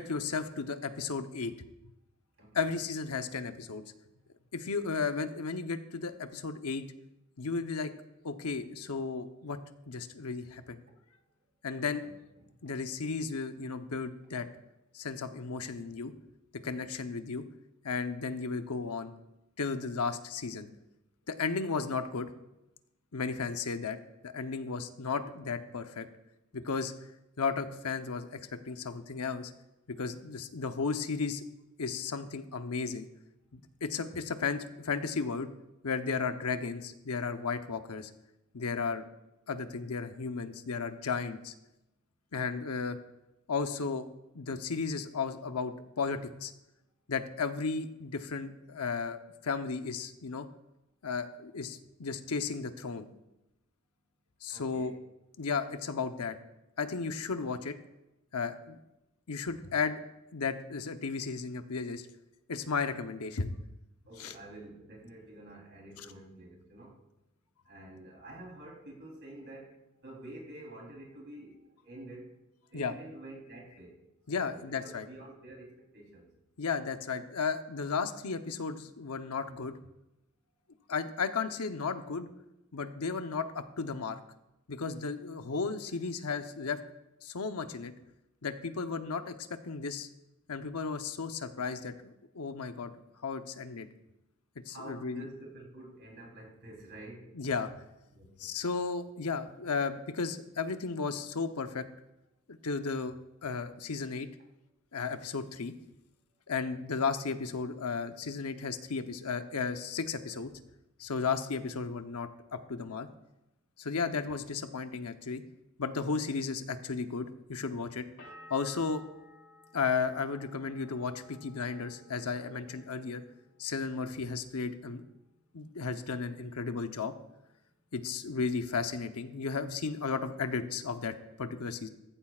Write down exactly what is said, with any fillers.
yourself to the episode eight. Every season has ten episodes. If you uh, when, when you get to the episode eight, you will be like, okay, so what just really happened? And then the series will, you know, build that sense of emotion in you, the connection with you, and then you will go on till the last season. The ending was not good. Many fans say that the ending was not that perfect because a lot of fans was expecting something else, because this, the whole series is something amazing. It's a it's a fan, fantasy world where there are dragons, there are white walkers, there are other things, there are humans, there are giants, and uh, also the series is also about politics, that every different uh, family is, you know, uh, is just chasing the throne. So yeah, it's about that. I think you should watch it. Uh, you should add that as a T V series in your playlist. It's my recommendation. Okay, I will definitely gonna add it to my playlist, you know. And uh, I have heard people saying that the way they wanted it to be ended, it Yeah, didn't went that way. yeah, It that's was right. beyond their expectations. Yeah, that's right. Uh, the last three episodes were not good. I, I can't say not good, but they were not up to the mark, because the whole series has left so much in it that people were not expecting this, and people were so surprised that, oh my god, how it's ended. It's uh, How really, these people could end up like this, right? yeah. Okay. So yeah, uh, because everything was so perfect till the uh, season eight, uh, episode three, and the last three episode, uh, season eight has three episodes, uh, uh, six episodes. So last three episodes were not up to the mark. So yeah, that was disappointing actually. But the whole series is actually good. You should watch it. Also, uh, I would recommend you to watch Peaky Blinders. As I mentioned earlier, Cillian Murphy has played um, has done an incredible job. It's really fascinating. You have seen a lot of edits of that particular season.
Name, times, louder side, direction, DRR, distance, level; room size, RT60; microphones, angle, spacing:
voice 1, 0.0-1.5 2.5-3.8 4.5-6.8 7.4-7.9 8.2-9.6 9.9-10.8 11.6-12.0 12.6-14.5 14.9-16.1 16.6-17.4 17.8-19.1 19.6-20.7 21.3-22.3 23.1-24.0 24.2-26.1 26.5-26.9 27.4-28.4 28.7-29.5 30.0-31.4 31.8-33.1 33.5-35.5 35.8-38.1 38.5-39.1 39.5-41.5 42.3-43.0 43.5-44.0 44.3-46.5 47.1-50.5 51.0-53.1 54.4-54.9 55.4-56.3 56.8-57.7 58.3-58.8 59.3-60.0 60.3-62.0 62.5-63.5 64.2-64.3 72.7-72.9 74.3-75.1 76.6-79.7 80.9-82.3 82.7-84.2 84.7-86.8 87.2-87.9 88.4-90.1 90.5-92.9 93.2-93.9 94.7-95.3 97.3-97.7 98.4-101.8 102.6-103.1 103.4-104.3 104.9-105.7 106.5-110.5 111.0-113.1 113.8-115.4 115.8-118.0 118.5-119.0 119.7-123.2 123.6-125.0 125.5-127.1 127.9-131.9, left 5 dB, 80° left, 8 dB, 0.9 m, -34 dB
voice 2, 2.4-2.7 12.0-12.5 54.5-55.0 64.1-67.0 67.7-72.3 72.7-74.0 74.3-76.3 94.7-97.3 98.1-98.6, right 1 dB, 55° right, -1 dB, 3.5 m, -49 dB
sound 1, 118.2-123.8 124.1-124.9, left 1 dB, 65° left, 4.4 m, -56 dB
16.0 x 14.5 x 2.4 m, 0.93 s
head